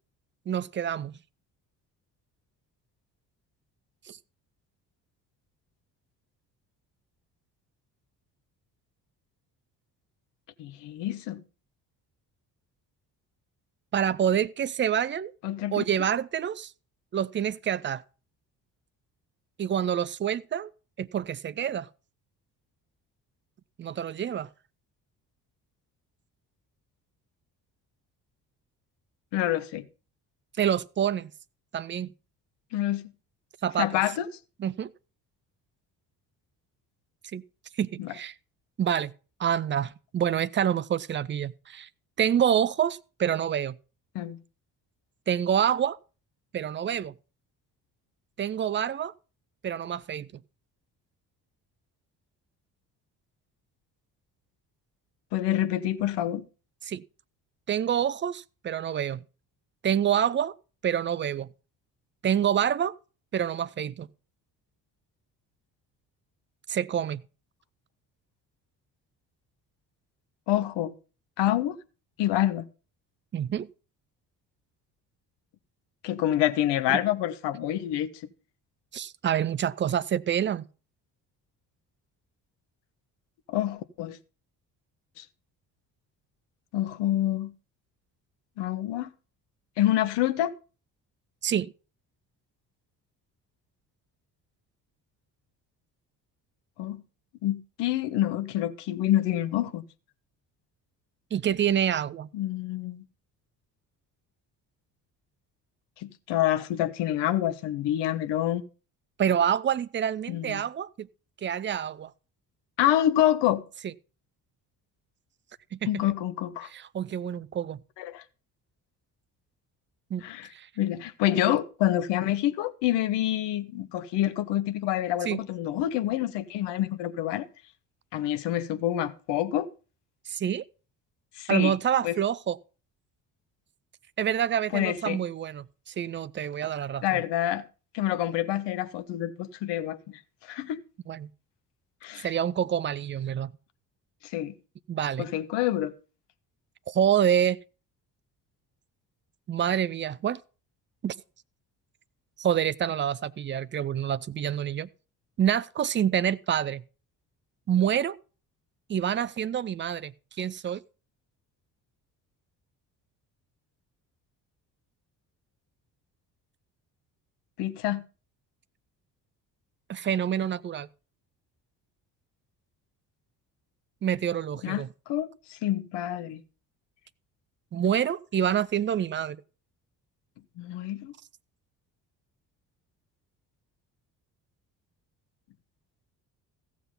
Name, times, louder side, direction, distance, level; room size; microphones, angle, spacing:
voice 1, 0.5-1.1 4.1-4.2 13.9-15.3 15.7-16.7 17.1-18.0 19.6-20.7 21.0-21.9 23.8-24.5 30.6-31.3 31.7-32.1 33.6-33.9 34.6-34.9 37.3-37.4 37.8-38.3 38.8-39.1 39.4-41.9 42.2-43.8 45.3-46.0 46.5-47.1 48.4-49.1 49.6-50.3 56.8-57.0 57.7-59.2 59.8-60.5 60.8-61.5 62.2-62.9 63.3-64.1 66.7-67.2 73.3-73.7 76.9-77.0 78.9-80.7 91.4-91.7 101.3-102.3 109.2-111.1 111.4-112.1 113.8-113.9 115.7-115.9 116.7-117.8 120.1-120.2 120.5-120.7 125.2-125.4 130.3-130.6 131.5-132.6 134.2-137.2 141.1-141.3 142.2-143.5 144.9-145.3 146.9-147.6 149.5-150.4 151.0-151.1 152.4-154.9 155.4-156.8 157.7-158.2 158.9-160.1 160.4-160.8 169.9-170.9 174.0-174.9 177.7-179.4, right 9 dB, 25° right, 0.5 m, -27 dB
voice 2, 10.6-11.4 15.4-15.9 29.3-29.8 32.7-33.1 33.8-34.3 38.0-38.1 44.1-44.4 55.3-56.4 70.5-70.9 71.4-71.8 72.2-72.6 76.0-78.3 83.5-84.2 85.2-85.3 86.7-87.5 88.6-89.1 89.8-90.5 96.8-97.0 97.4-99.8 102.3-103.0 106.0-108.6 110.3-110.6 112.8-113.6 115.9-116.7 118.0-118.2 120.2-120.5 120.8-127.5 128.1-129.7 131.3-131.7 132.0-132.1 134.7-135.2 137.0-137.6 137.9-140.8 142.0-142.3 144.2-144.5 145.2-145.9 167.6-168.0 174.6-176.4 180.6-181.1, left 13 dB, 55° left, 1.1 m, -27 dB
15.0 x 7.3 x 5.5 m
figure-of-eight pair, 50°, 49 cm